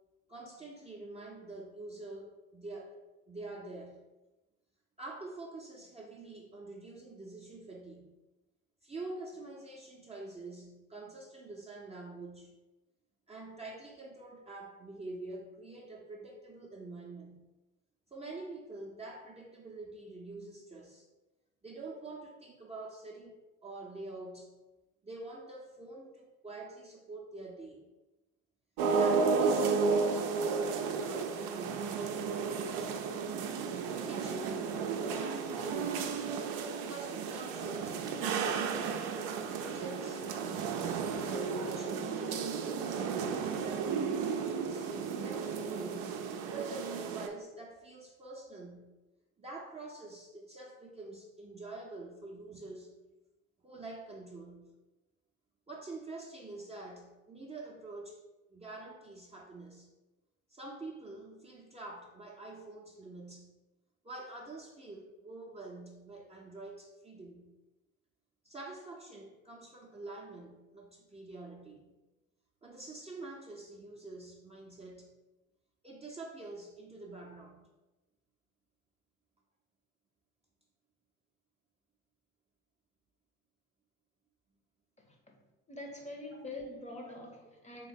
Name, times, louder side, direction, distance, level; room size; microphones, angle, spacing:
voice 1, 0.3-3.0 3.3-4.0 5.0-8.1 8.8-12.6 13.3-17.4 18.1-21.1 21.6-24.5 25.0-27.9 29.0-33.0 33.9-36.2 36.9-38.1 38.8-39.1 39.5-40.3 41.2-44.1 44.4-48.9 49.4-52.9 53.6-54.7 55.7-58.2 58.5-59.9 60.5-63.6 64.0-67.5 68.4-72.0 72.6-75.1 75.8-77.7, right 2 dB, 15° right, 0.6 m, -46 dB
sound 1, 28.8-47.3, right 5 dB, 60° right, 0.6 m, -33 dB
voice 2, 85.0-85.3 85.7-87.9, left 2 dB, 15° left, 0.7 m, -45 dB
3.3 x 3.0 x 3.8 m
hypercardioid pair, 55°, 40 cm